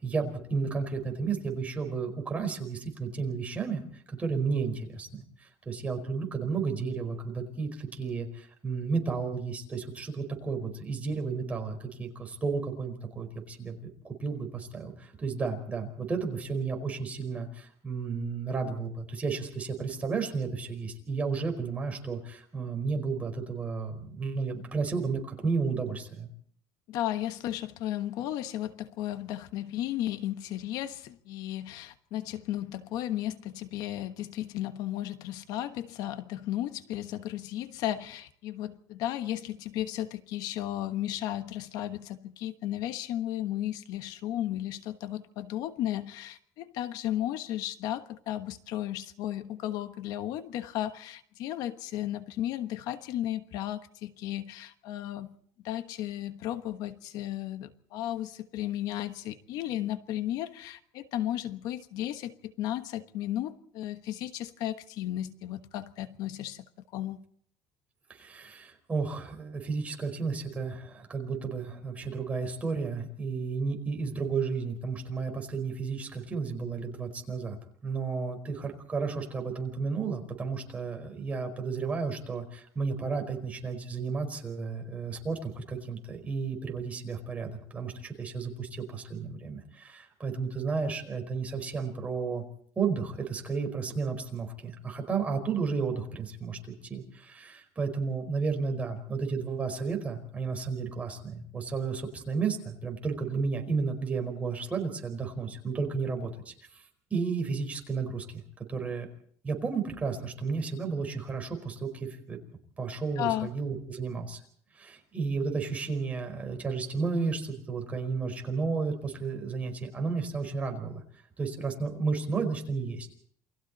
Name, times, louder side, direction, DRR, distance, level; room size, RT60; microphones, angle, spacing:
voice 1, 0.0-13.8 14.0-26.3 68.1-77.6 77.8-92.4 92.8-106.8 107.1-108.4 108.7-109.1 109.4-112.4 112.8-114.4 114.7-121.0 121.4-123.1, right 5 dB, 20° right, 3 dB, 4.9 m, -32 dB
voice 2, 26.9-55.3 55.6-66.6 66.9-67.2 113.2-113.5, left 13 dB, 70° left, 10 dB, 1.3 m, -34 dB
28.5 x 22.0 x 4.2 m, 0.62 s
cardioid pair, 130°, 7 cm